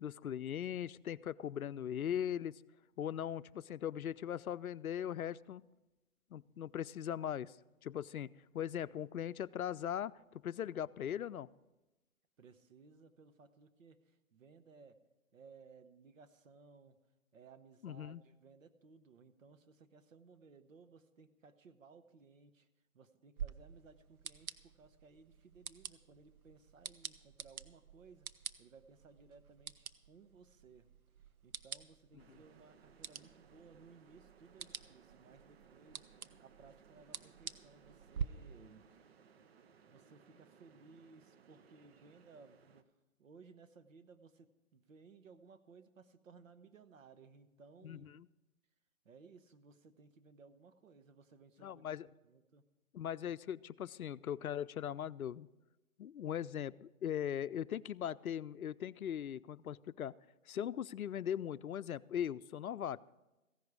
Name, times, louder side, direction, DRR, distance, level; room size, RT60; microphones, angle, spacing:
voice 1, 0.0-2.5 3.0-5.6 6.3-7.6 7.8-10.1 10.4-11.5 17.8-18.2 32.3-32.4 47.8-48.3 51.6-52.1 52.9-55.5 56.0-60.1 60.5-63.0, left 9 dB, 90° left, 17 dB, 0.5 m, -39 dB
voice 2, 12.4-15.0 15.3-17.0 17.3-22.7 22.9-30.9 31.2-36.0 36.4-39.0 39.9-42.9 43.2-48.2 49.0-51.9 52.2-52.6, right 5 dB, 65° right, 10 dB, 1.1 m, -60 dB
sound 1, 23.4-38.2, right 7 dB, 90° right, 0.7 m, -48 dB
sound 2, 32.2-42.8, right 6 dB, 45° right, 0.8 m, -64 dB
15.0 x 10.5 x 4.8 m, 1.0 s
figure-of-eight pair, 140°, 42 cm